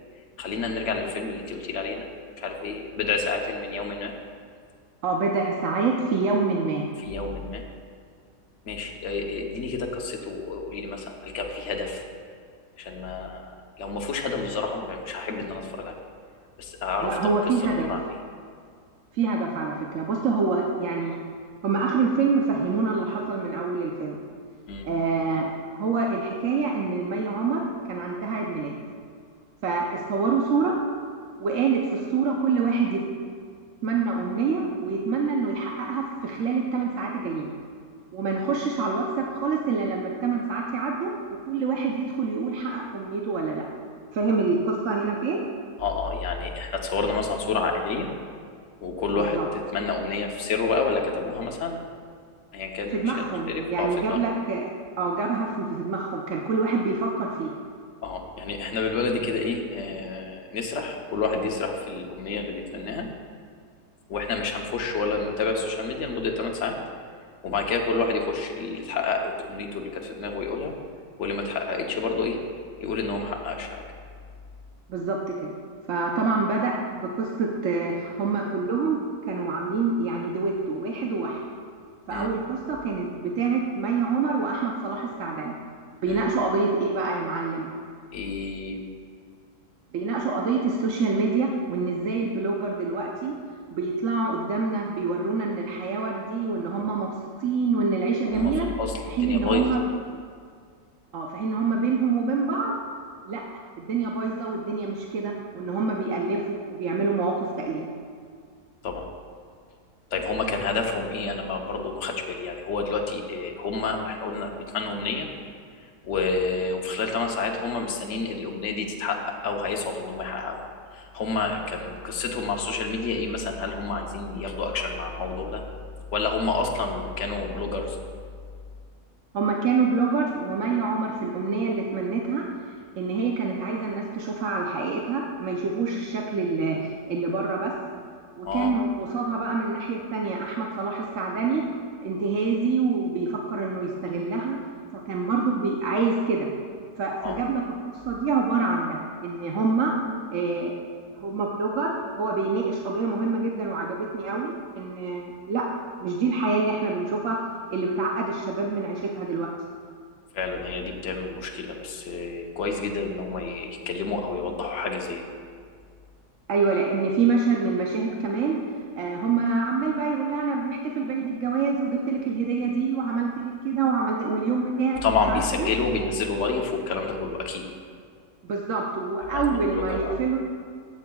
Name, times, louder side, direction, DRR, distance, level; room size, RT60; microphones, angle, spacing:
voice 1, 0.4-2.1 2.4-4.1 7.0-7.6 8.7-12.0 12.8-13.4 13.8-15.9 16.6-17.3 17.6-18.0 24.7-24.9 45.8-48.1 48.8-51.8 52.5-54.2 58.0-63.1 64.1-66.8 67.4-70.7 71.2-72.4 72.8-73.8 82.1-82.3 86.1-86.2 88.1-88.8 98.3-99.7 108.8-109.1 110.1-115.3 116.0-125.6 126.1-128.0 138.4-138.7 147.2-147.4 160.3-165.2 175.0-177.6 179.3-180.2, left 4 dB, 55° left, 2 dB, 1.1 m, -29 dB
voice 2, 5.0-6.8 17.0-17.9 19.1-21.2 21.6-24.2 24.8-28.8 29.6-30.8 31.4-33.0 33.8-37.5 38.1-41.1 41.5-43.6 44.1-45.4 49.3-49.5 52.9-54.7 55.0-57.5 74.9-75.5 75.9-81.4 82.1-85.5 86.0-87.7 89.9-93.3 93.7-97.1 97.4-98.7 99.1-99.8 101.1-102.7 103.2-103.4 103.8-107.9 129.3-132.5 133.0-137.7 138.4-141.6 142.0-144.6 144.9-146.5 147.0-147.7 148.1-149.9 150.3-150.9 151.1-155.7 156.0-157.4 157.7-159.5 166.5-168.6 169.0-175.7 178.4-180.4, right 4 dB, 60° right, 0 dB, 1.0 m, -26 dB
14.5 x 8.4 x 2.3 m, 2.1 s
omnidirectional pair, 1.7 m